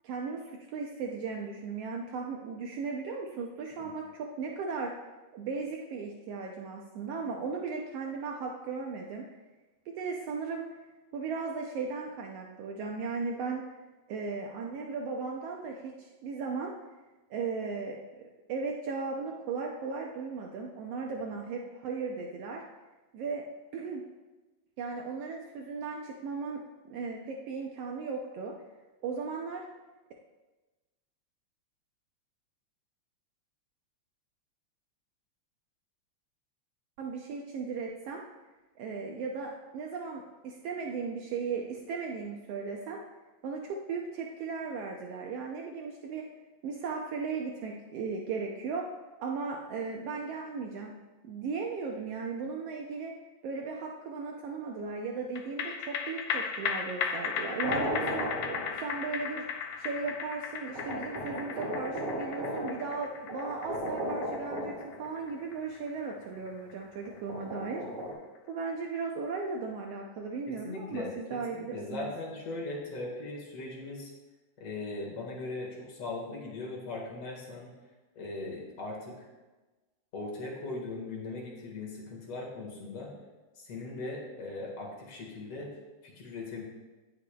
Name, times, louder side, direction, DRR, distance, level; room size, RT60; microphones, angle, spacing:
voice 1, 0.0-4.9 5.3-9.2 9.9-10.7 11.1-13.6 14.1-16.7 17.3-22.6 23.1-23.4 23.7-24.0 24.8-26.6 26.9-28.5 29.0-29.6 37.0-38.2 38.8-43.0 43.4-46.3 46.6-48.9 49.2-51.0 51.2-53.1 53.4-58.3 58.7-59.5 59.8-64.7 65.0-67.8 68.5-72.1, right 4 dB, 75° right, 1 dB, 1.5 m, -36 dB
sound 1, 55.4-68.0 68.4-68.5, left 6 dB, 90° left, 2.2 m, -37 dB
sound 2, 57.6-59.2 60.0-60.1 60.7-65.3 67.1-68.1, equal, 40° right, 2.3 m, -36 dB
voice 2, 70.5-74.1 74.6-77.7 78.2-79.2 80.1-83.1 83.6-85.7 86.0-86.6, left 2 dB, 60° left, -2 dB, 2.6 m, -39 dB
17.5 x 6.7 x 2.3 m, 1.2 s
omnidirectional pair, 3.3 m